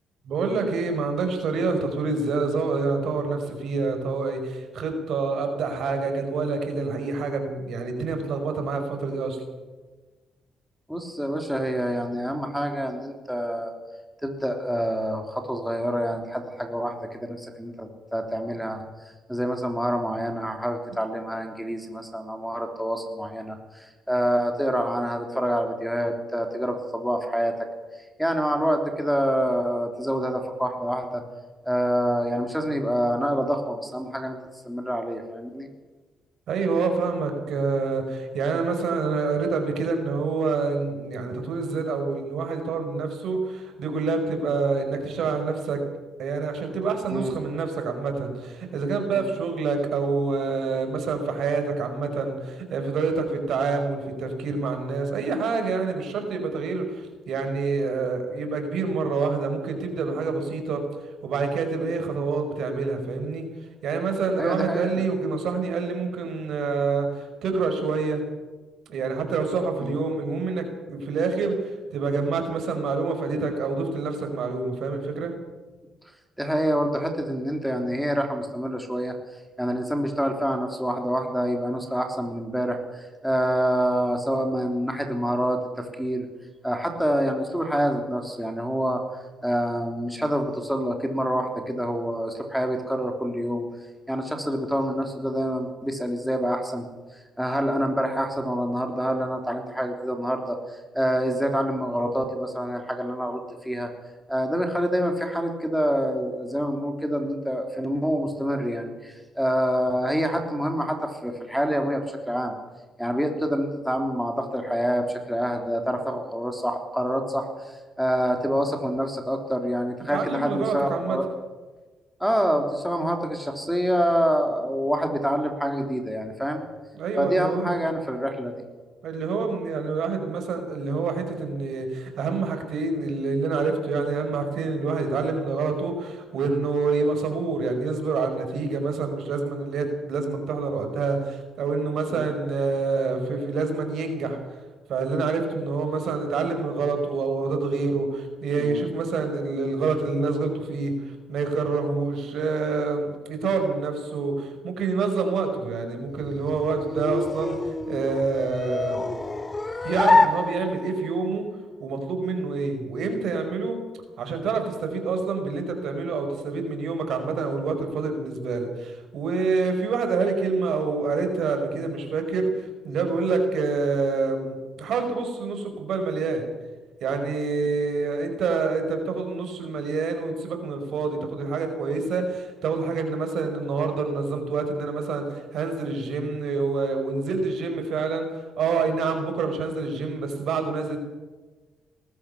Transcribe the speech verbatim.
بقول لك ايه، ما عندكش طريقه لتطوير ازاي أزو- اطور نفسي فيها؟ طو- إيه، خطه، ابدا حاجه، جدوله كده لاي حاجه؟ يعني الدنيا متلخبطه معايا الفتره دي اصلا. بص يا باشا، هي يعني أهم حاجة إن أنت تبدأ آه، خطوة صغيرة، يعني تحدد حاجة واحدة كده نفسك إن أنت ت- تعملها. زي مثلا مهارة معينة حابب تتعلمها، إنجليزي مثلا، أو مهارة تواصل معينة. آه، تقرأ عنها، تتفرج على فيديوهات، آه، تجرب تطبقها في حياتك. يعني مع الوقت كده تزود هدفك واحدة واحدة. آه، يعني مش لازم يبقى نقلة ضخمة، بس أهم حاجة إن أنت تستمر عليه. فاهمني؟ ايوه، اه فاهمك. آه، يعني انا مثلا انا قريت قبل كده ان هو يعني تطوير الذات او ان الواحد يطور من نفسه، دي كلها بتبقى انك تشتغل على نفسك، يعني عشان تبقى احسن نسخه مم. من نفسك عامه. اذا كان بقى في شغلك او آه، مثلا في حياتك عامه، آه، في طريقتك في التعامل، في التفكير مع الناس، اي حاجه. يعني مش شرط يبقى تغيير يعني آه، يبقى كبير مره واحده. ممكن تبدا بحاجه بسيطه وبعد كده تبقى ايه خطوات بتعملها. فاهمني؟ يعني مثلا انا أيوة، دي واحد قال لي، حقيقة. يمكن نصحني، قال لي ممكن آه، تقرا شويه، يعني حتى لو صفحه في اليوم، المهم انك في الاخر تبقى جمعت مثلا معلومه فادتك او ضفت لنفسك معلومه. فاهم الفكره؟ دي حقيقة برضه، حتة إن أنت يعني هي رحلة مستمرة شوية. يعني الإنسان بيشتغل فيها على نفسه واحدة واحدة، يبقى نسخة أحسن من إمبارح. آه سواء من ناحية المهارات، التفكير، آه حتى يعني أسلوب الحياة ذات نفسه. يعني هو آه مش هدف بتوصل له أكيد مرة واحدة كده، هو أسلوب حياة بيتكرر كل يوم. يعني الشخص اللي بيطور من نفسه ده دايما بيسأل إزاي أبقى أحسن. آه هل أنا إمبارح أحسن ولا النهاردة؟ هل أنا اتعلمت حاجة جديدة النهاردة؟ آه إزاي أتعلم من غلطاتي مثلا، الحاجة اللي أنا غلطت فيها. آه ده بيخلي دايما في حالة كده، زي ما بنقول كده، ان انت في نمو مستمر يعني. آه هي حتى مهمه حتى في في الحياه اليوميه بشكل عام. يعني بتقدر ان انت تتعامل مع ضغط الحياه بشكل اهدى، تعرف تاخد قرارات صح قرارات صح. آه تبقى واثق من نفسك اكتر. يعني تخيل كده تتعلم من حد غلطك بيشتغل عامه. مهارات. اه بتشتغل مهاراتك الشخصيه، وواحد بيتعلم حاجه جديده، يعني فاهم. ايوه، فدي اللي اهم هو حاجه يعني في الرحله دي. اللي هو من- يعني الواحد مثلا اللي هو حتة ان اهم حاجتين اللي اللي انا عرفته، يعني اهم حاجتين ان الواحد يتعلم من غلطه وانه يبقى صبور، يعني يصبر على النتيجة. مثلا مش لازم اللي هي لازم تحضر وقتها، او انه مم. مثلا آه، في, في لازم ينجح. فاللي انا عرفته ان هو مثلا يتعلم من غلطه او غلطات غيره، ي- يشوف مم. مثلا ال- الغلط اللي الناس غلطوا فيه ما يكرهوش، آه، يطور من نفسه. ممكن ينظم وقته، يعني ممكن اللي هو وقته ده اصلا آه، يعرف ان هو بيعمل ايه في يومه ومطلوب منه ايه وامتى يعمله، عشان تعرف تستفيد اصلا باللي انت بتعمله او تستفيد من يومك عامه او الوقت الفاضل بالنسبه لك. وفي واحد قال لي كلمه او قريتها قبل كده مش فاكر، اللي هو بيقول لك آه، حاول تبص لنص الكوبايه المليان. يعني انت انت بتاخد النص المليان وتسيبك من الفاضي، تاخد الحاجه كويسه، تاخد الحاجه ان مثلا ان النهارده أنا نظمت وقت ان انا مثلا هنزل الجيم و- ونزلت الجيم فعلا. اه اي نعم، بكره مش هنزل الجيم بس بعده نازل.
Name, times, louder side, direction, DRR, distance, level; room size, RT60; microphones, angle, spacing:
voice 1, 0.2-9.4 36.5-45.8 46.2-60.8 61.2-63.4 63.8-68.2 68.9-75.3 120.1-121.2 126.9-127.7 129.0-144.4 144.9-159.0 159.8-161.4 161.8-163.8 164.2-176.5 177.0-191.0, right 4 dB, 70° right, 5 dB, 5.1 m, -27 dB
voice 2, 10.9-13.7 14.2-18.8 19.3-27.5 28.2-31.2 31.7-34.4 34.6-35.7 47.1-47.3 49.2-49.3 64.4-64.9 69.8-70.0 76.4-79.2 79.6-86.3 86.6-89.0 89.4-93.7 94.1-96.8 97.4-103.9 104.3-112.5 113.0-121.3 122.2-126.7 127.2-128.6 142.2-142.3 148.6-148.8, equal, ahead, 3 dB, 3.4 m, -26 dB
sound 1, 156.1-161.1, left 2 dB, 25° left, 2.2 m, -26 dB
19.5 x 13.5 x 9.9 m, 1.3 s
cardioid pair, 90°, 0 cm